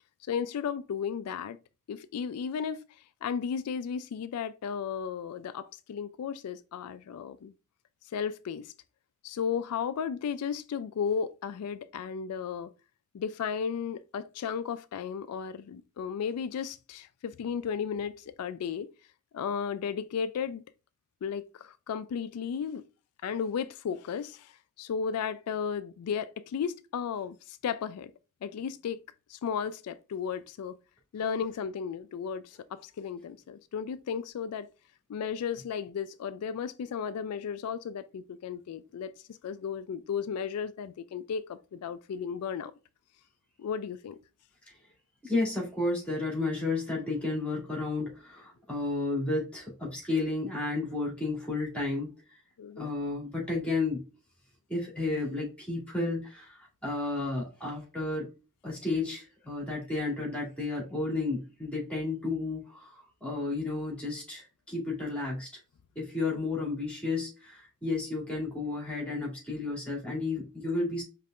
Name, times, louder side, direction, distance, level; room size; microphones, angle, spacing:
voice 1, 0.3-1.6 1.9-2.8 3.2-7.5 8.1-8.7 9.2-12.7 13.1-18.9 19.3-20.6 21.2-22.8 23.2-28.1 28.4-29.0 29.3-30.8 31.1-34.7 35.1-42.7 43.6-44.2 52.6-52.9 66.3-66.4, left 7 dB, 85° left, 0.3 m, -34 dB
voice 2, 45.2-52.1 52.8-54.0 54.7-58.3 58.6-65.5 66.0-71.0, left 3 dB, 5° left, 2.2 m, -32 dB
5.2 x 3.2 x 2.4 m
head